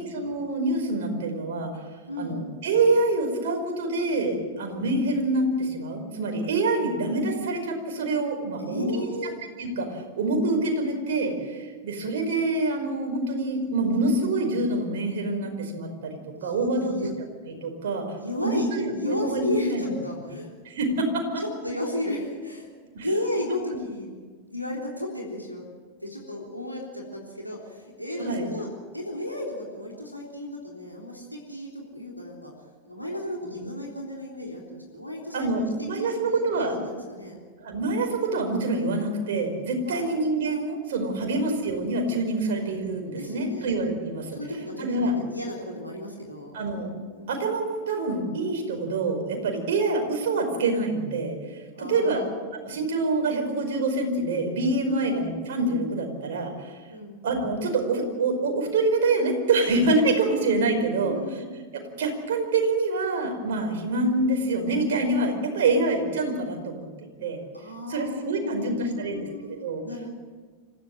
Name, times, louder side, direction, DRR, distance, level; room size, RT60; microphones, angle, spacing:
voice 1, 0.0-1.7 2.2-9.1 9.6-9.9 10.2-17.0 17.6-18.1 18.4-19.8 20.7-21.4 22.9-23.1 28.2-28.5 33.4-33.6 35.3-36.8 37.6-44.4 44.8-45.1 46.5-46.9 47.3-52.3 52.6-56.8 57.2-61.2 61.7-67.4 67.9-69.8, right 2 dB, 55° right, 3 dB, 5.2 m, -26 dB
voice 2, 2.1-2.4 8.6-9.3 16.4-17.2 18.2-20.5 21.4-22.7 23.0-24.2 24.5-25.6 26.0-28.7 28.9-32.5 32.8-37.4 39.9-40.1 41.3-41.4 42.4-42.7 43.1-43.7 44.4-46.6 47.1-47.4 51.8-52.3 54.8-55.1 56.9-57.2 61.0-61.4 67.5-70.1, left 1 dB, 90° left, -2 dB, 3.6 m, -34 dB
26.5 x 15.5 x 8.0 m, 1.4 s
figure-of-eight pair, 90°, 0 cm